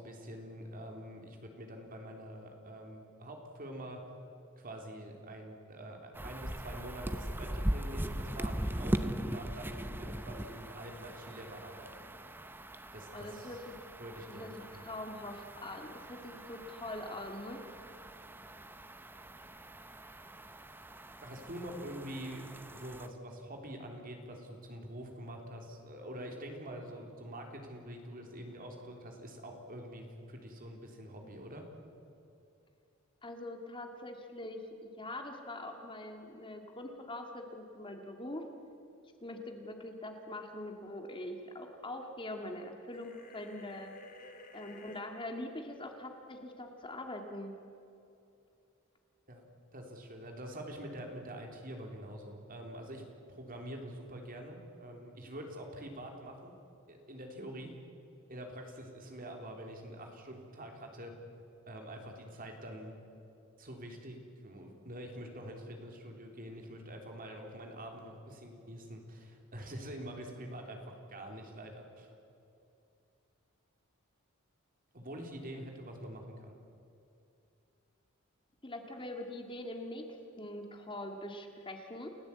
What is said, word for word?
ein bisschen, ähm, ich würde mir dann bei meiner ähm, Hauptfirma quasi ein, äh, ein bis zwei Monate Sabbatical nehmen und haben und dann quasi einen halben Bachelor arbeiten. Das, das, das hört sich, würde ich das hört sich traumhaft an. Das hört sich so toll an, ne? Hast du noch irgendwie so was, was Hobby angeht, was du zum Beruf gemacht hast? Oder ich denke mal, so, so Marketing, wie du es eben ausgedrückt hast, ist auch irgendwie für dich so ein bisschen Hobby, oder? Also tatsächlich, ja, das war auch meine Grundvoraussetzung für meinen Beruf. Ich möchte wirklich das machen, wo ich auch aufgehe und meine Erfüllung finde. Ähm, von daher liebe ich es auch tatsächlich, dort zu arbeiten. Das ist schön. Das habe ich mit der, mit der I T aber genauso. Ähm, also ich programmiere super gerne. Ähm, ich würde es auch privat machen, in der Theorie. In der Praxis ist mir aber, wenn ich einen acht Stunden Tag hatte, ähm, einfach die Zeit dann zu wichtig. Ne, ich möchte noch ins Fitnessstudio gehen, ich möchte einfach mal auch meinen Abend noch ein bisschen genießen. Deswegen mache ich es privat einfach gar nicht, leider. Obwohl ich Ideen hätte, was man machen kann. Vielleicht können wir über die Ideen im nächsten Call besprechen.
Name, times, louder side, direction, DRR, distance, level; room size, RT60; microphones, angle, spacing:
voice 1, 0.0-4.0 4.6-11.9 12.9-13.6 14.0-14.7 21.2-22.5 22.7-31.7 49.3-49.5 49.7-53.0 53.3-56.6 56.9-57.7 58.3-61.2 61.7-63.0 63.6-70.8 71.1-72.1 74.9-76.5, right 1 dB, 40° right, 2 dB, 3.7 m, -46 dB
sound 1, 6.1-23.1, right 1 dB, 10° right, 0.8 m, -40 dB
voice 2, 13.1-13.8 14.3-17.6 31.2-31.3 33.2-38.4 39.2-44.2 44.5-47.5 78.6-80.1 80.4-82.1, left 1 dB, 25° left, 4 dB, 1.9 m, -43 dB
sound 2, 42.9-45.0, left 2 dB, 40° left, 3.0 m, -53 dB
29.5 x 17.0 x 8.6 m, 2.7 s
head